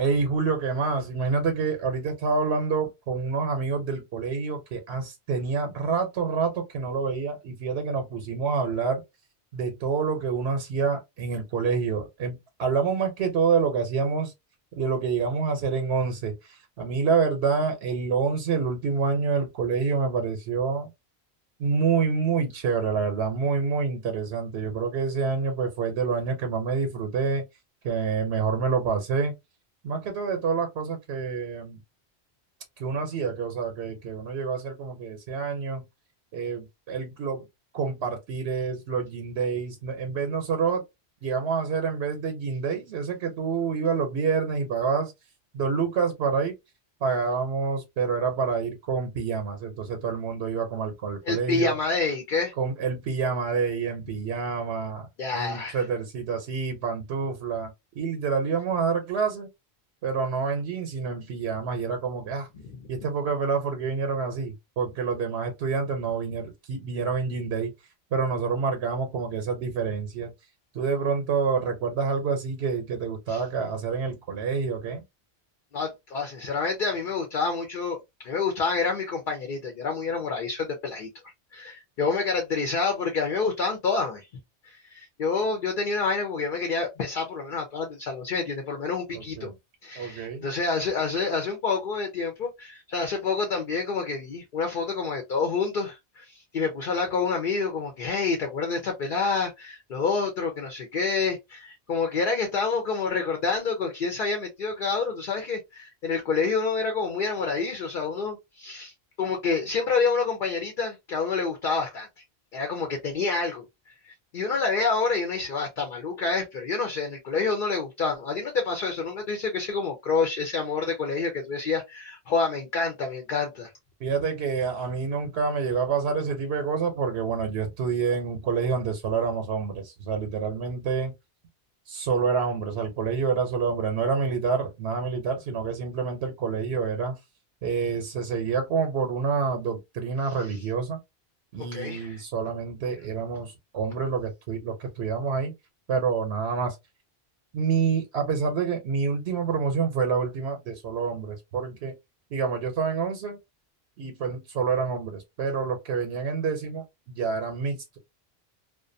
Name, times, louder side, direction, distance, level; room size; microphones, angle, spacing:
voice 1, 0.0-9.0 9.5-14.3 14.7-20.9 21.6-27.4 27.8-29.3 29.8-31.8 32.8-35.8 36.3-37.5 37.7-40.8 41.2-45.1 45.5-46.5 47.0-51.8 52.6-55.1 55.3-59.5 60.0-62.5 62.9-67.7 68.1-70.3 70.7-75.0 89.1-89.5 90.0-90.5 124.0-131.1 131.9-137.2 137.6-141.0 141.5-145.5 145.9-146.8 147.5-151.9 152.3-153.4 154.0-157.8, right 5 dB, 85° right, 0.9 m, -27 dB
voice 2, 51.2-52.5 55.2-55.8 62.6-62.8 73.3-73.4 75.7-81.1 81.5-84.3 84.6-89.5 89.8-108.9 109.2-112.1 112.5-113.6 114.0-123.7 141.7-142.2, left 4 dB, 60° left, 0.7 m, -28 dB
2.4 x 2.2 x 2.5 m
omnidirectional pair, 1.1 m